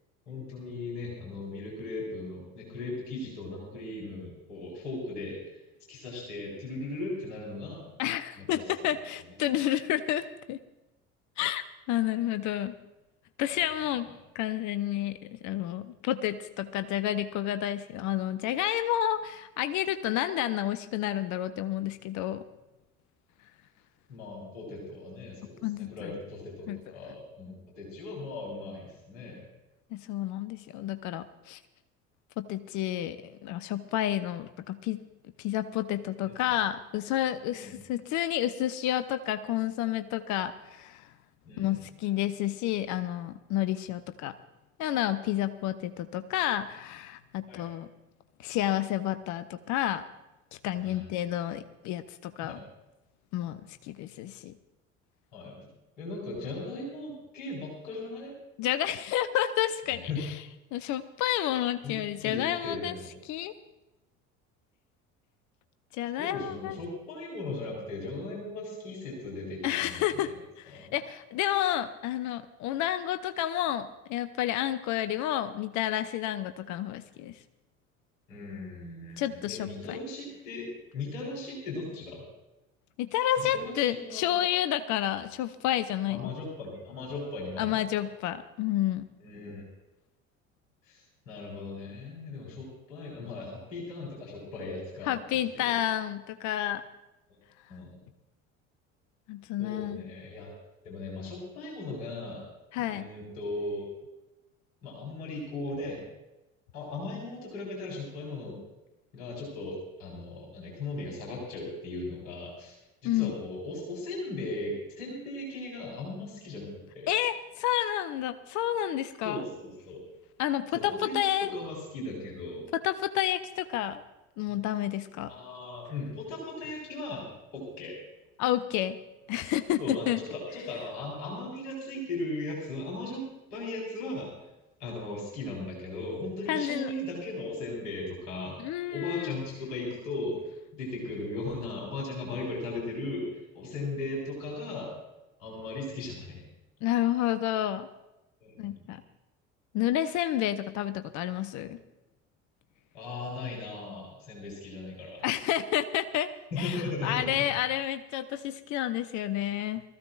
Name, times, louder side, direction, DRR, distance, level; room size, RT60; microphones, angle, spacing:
voice 1, 0.3-5.6 5.9-7.8 8.4-8.9 9.2-9.3 13.4-13.9 24.1-29.5 36.2-36.6 37.5-37.8 41.4-41.8 47.5-47.7 50.8-51.0 52.4-52.6 55.3-55.6 56.0-58.3 59.9-60.3 61.8-63.2 66.2-70.3 70.6-71.0 78.3-82.2 83.4-84.4 86.1-87.8 89.2-89.6 90.8-95.8 97.3-97.4 97.7-98.0 99.6-100.5 100.8-102.4 102.8-103.9 104.8-106.1 106.7-108.6 109.1-112.8 113.0-117.1 119.2-120.0 120.7-122.7 125.3-127.3 127.5-127.9 129.8-133.2 133.5-134.3 134.8-140.4 140.7-143.3 143.5-144.9 145.4-146.4 148.4-148.8 152.9-155.2 156.5-157.5, left 2 dB, 65° left, -2 dB, 4.3 m, -38 dB
voice 2, 8.0-10.6 11.4-12.7 13.4-14.1 14.3-22.4 25.6-26.1 26.7-26.8 29.9-31.6 32.4-35.0 35.4-41.1 41.6-44.3 44.8-47.9 48.4-50.0 50.6-52.6 53.3-54.5 58.6-60.3 60.7-62.9 63.3-63.5 65.9-66.8 69.6-77.4 79.2-79.7 83.0-86.3 87.6-89.0 95.1-96.8 99.3-100.1 102.7-103.1 113.0-113.3 117.1-119.4 120.4-121.5 122.8-124.0 124.4-125.3 128.4-129.0 129.3-130.2 136.5-136.9 138.6-139.4 146.8-147.9 148.6-149.0 149.7-151.8 155.2-156.3 156.6-159.8, left 12 dB, 45° left, 11 dB, 0.7 m, -30 dB
23.0 x 14.5 x 2.4 m, 1.0 s
figure-of-eight pair, 60°, 41 cm